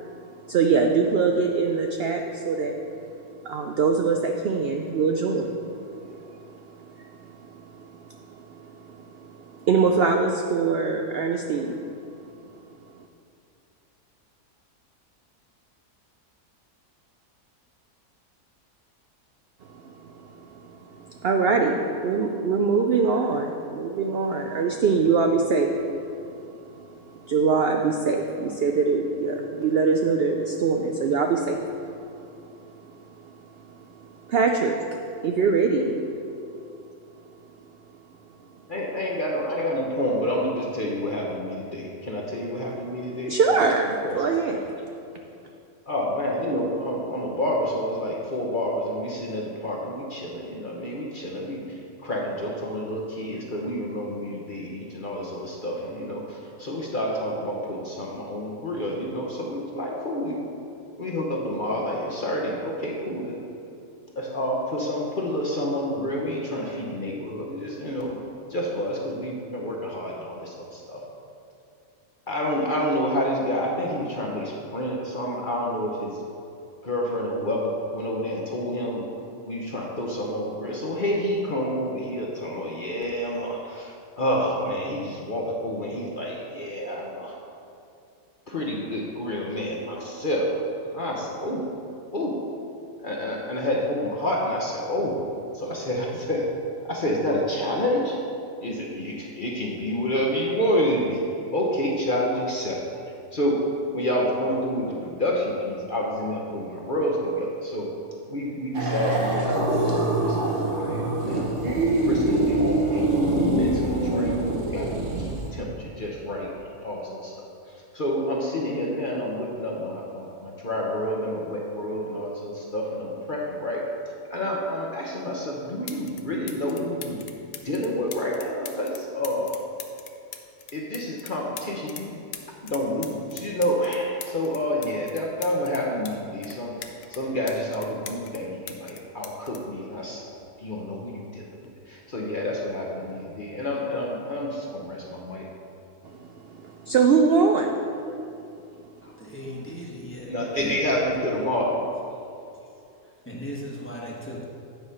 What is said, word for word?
So yeah, do plug it in the chat so that um, those of us that can will join. Any more flowers for Ernestine? Alrighty, we're, we're moving on. Moving on. Ernestine, you all be safe. Gerard, be safe. You said that it, yeah, you let us know that it's storming, so y'all be safe. Patrick, if you're ready. I ain't, I ain't got no, I ain't got no poem, but I'm gonna just tell you what happened to me today. Can I tell you what happened to me today? Sure. Go ahead. Oh man, you know, I'm, I'm a barber, so it's like four barbers, and we sitting at the park and we chilling. You know what I mean? We chilling. We cracking jokes on the little kids because we remember we the age and all this other stuff. And, you know, so we started talking about putting something on the grill. You know, so we was like, cool. We we hooked up tomorrow like sardine. Okay, cool. Let's all put some, put a little something on the grill. We ain't trying to feed the neighborhood. Just you know, just for us because we've been working hard and all this other stuff. I don't, I don't know how this guy. I think he was trying to make some rent or something. I don't know if his girlfriend or whoever went over there and told him we was trying to throw something on the grill. So here he come over here talking about, yeah, I'm a, oh man, he just walked over and he's like, yeah, I'm a pretty good grill man myself. I said, oh, oh, and, and, and I had to open my heart and I said, oh. So I said, I said, I said, is that a challenge? Is it? It, it can be whatever you want. Okay, challenge accepted. So when y'all was going through the production piece, I was in there putting my worlds together. So we we decided to proceed into the train and temperature just right, all this other stuff. So I'm sitting here now and I'm whipping up my, my, my dry world and my wet world and all this other stuff and I'm prepping, right? And I'm, I'm asking myself, do you really know who you're dealing with right now? Because uh, if this is competition, you don't lose, you know. So uh, yeah, that, that what happened to me. Some some guys just out there do things like outcook me. I said, you don't know who you dealing with. So yeah, that's what happened to me. And I'm, and I'm, I'm just gonna rest my mic. So who won? They did, yeah. No, they, they happened to them all. And this is why they took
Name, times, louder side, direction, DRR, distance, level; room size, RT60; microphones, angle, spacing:
voice 1, 0.4-2.7 3.4-11.8 19.7-32.0 32.3-33.3 34.2-34.8 35.2-36.0 43.3-44.6 146.0-147.8, right 4 dB, 80° right, 3 dB, 0.5 m, -24 dB
voice 2, 38.7-43.7 44.0-44.7 45.9-60.4 61.0-63.4 64.2-68.2 68.5-71.0 72.3-76.2 76.8-79.0 79.5-87.4 88.5-90.5 90.9-91.6 92.1-92.4 93.0-95.2 95.5-96.5 96.8-98.2 98.6-101.2 101.5-102.8 103.3-103.6 103.9-107.9 108.3-109.7 109.9-110.4 110.7-111.5 112.0-112.6 112.9-113.1 113.4-114.4 114.7-114.9 115.2-123.8 124.3-127.2 127.6-129.6 130.7-132.2 132.6-136.7 137.1-141.5 141.9-145.5 150.3-151.8, equal, 40° left, -2 dB, 0.9 m, -28 dB
sound 1, 108.7-115.5, right 2 dB, 40° right, 1.1 m, -24 dB
sound 2, 125.4-125.5 125.9-126.2 126.5-132.0 132.3-136.1 136.4-138.4 138.7-140.5 141.4-141.7, left 9 dB, 90° left, 1.2 m, -40 dB
voice 3, 149.2-150.8 153.3-154.4, equal, 10° left, -4 dB, 1.1 m, -37 dB
9.1 x 4.8 x 5.6 m, 2.6 s
omnidirectional pair, 1.6 m